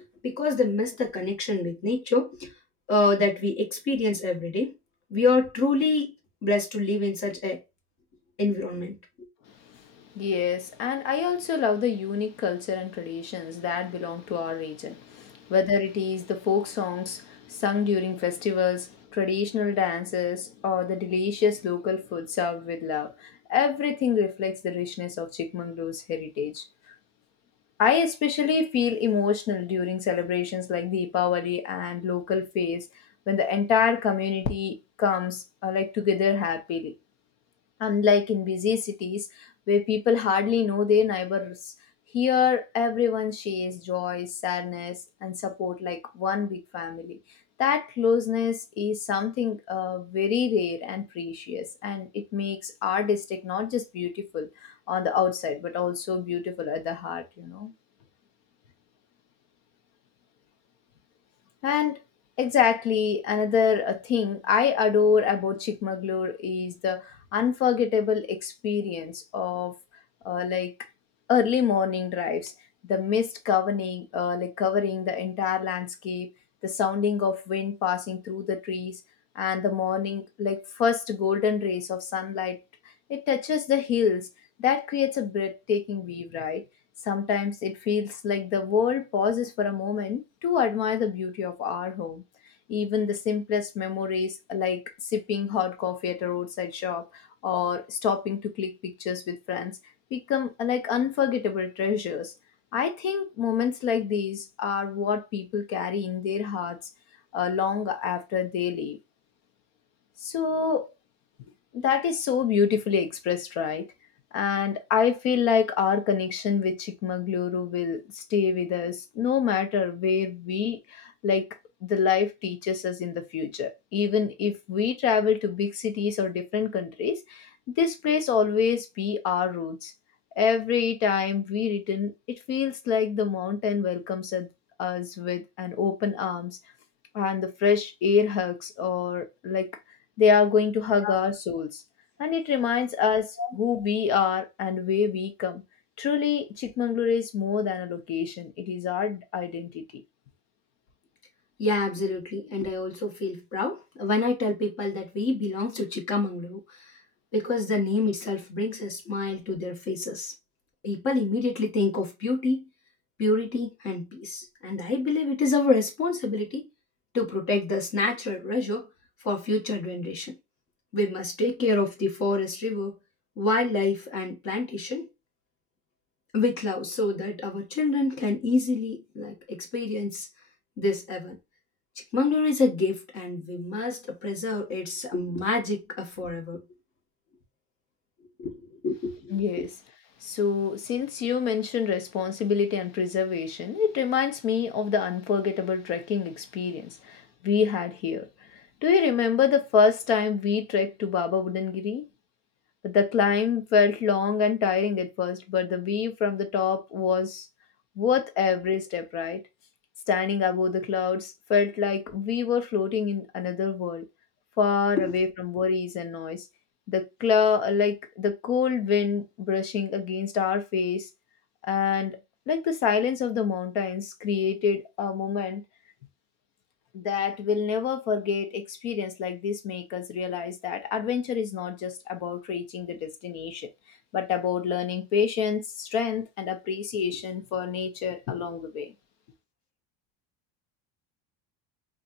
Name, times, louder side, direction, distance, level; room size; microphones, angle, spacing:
voice 1, 0.2-2.5 2.9-4.7 5.1-6.1 6.4-7.6 8.4-9.0 141.0-141.2 143.4-143.5 151.6-156.9 157.3-160.3 160.8-162.7 163.2-166.7 167.1-168.9 169.2-170.4 170.9-172.9 173.4-175.1 176.3-180.3 180.8-181.4 182.1-186.6 188.4-189.7 215.0-215.2, left 3 dB, 45° left, 1.3 m, -27 dB
voice 2, 10.1-26.6 27.8-32.8 33.3-36.9 37.8-41.7 42.1-47.2 47.6-57.7 61.6-62.0 62.4-69.7 70.2-70.7 71.3-72.5 72.9-76.3 76.6-79.0 79.3-82.6 83.1-84.3 84.6-86.6 87.0-92.2 92.7-94.8 95.1-99.8 100.1-102.3 102.7-106.8 107.3-109.0 110.2-110.9 111.7-113.8 114.3-121.4 121.8-127.5 127.8-129.9 130.4-134.5 134.8-136.6 137.1-139.7 140.2-141.8 142.2-145.6 146.0-150.0 189.3-189.7 190.2-198.2 198.8-202.0 202.8-207.5 208.0-209.4 210.1-214.0 214.6-216.4 216.9-221.1 221.6-222.2 222.5-225.6 226.9-233.7 234.1-238.9, left 7 dB, 70° left, 0.9 m, -26 dB
4.2 x 2.5 x 2.4 m
cardioid pair, 165°, 31 cm